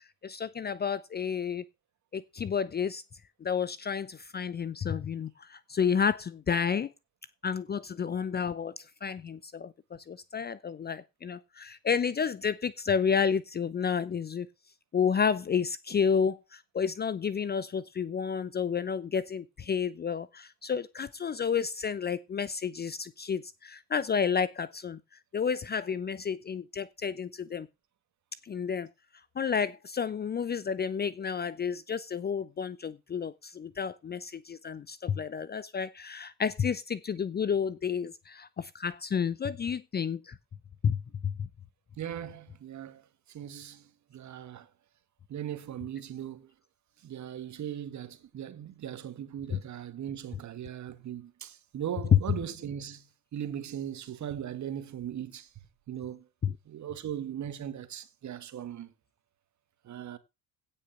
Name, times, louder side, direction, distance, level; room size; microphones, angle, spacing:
voice 1, 0.2-1.6 2.1-3.0 3.4-6.9 7.4-14.5 14.9-25.0 25.3-27.7 28.4-28.9 29.4-40.4 40.8-41.5 49.5-49.6 52.1-52.2 56.4-56.5, left 7 dB, 25° left, 0.7 m, -30 dB
voice 2, 42.0-44.7 45.3-46.5 47.0-55.5 55.9-56.3 56.7-58.9 59.8-60.2, right 10 dB, 40° right, 1.9 m, -39 dB
16.5 x 5.5 x 6.1 m
figure-of-eight pair, 55°, 42 cm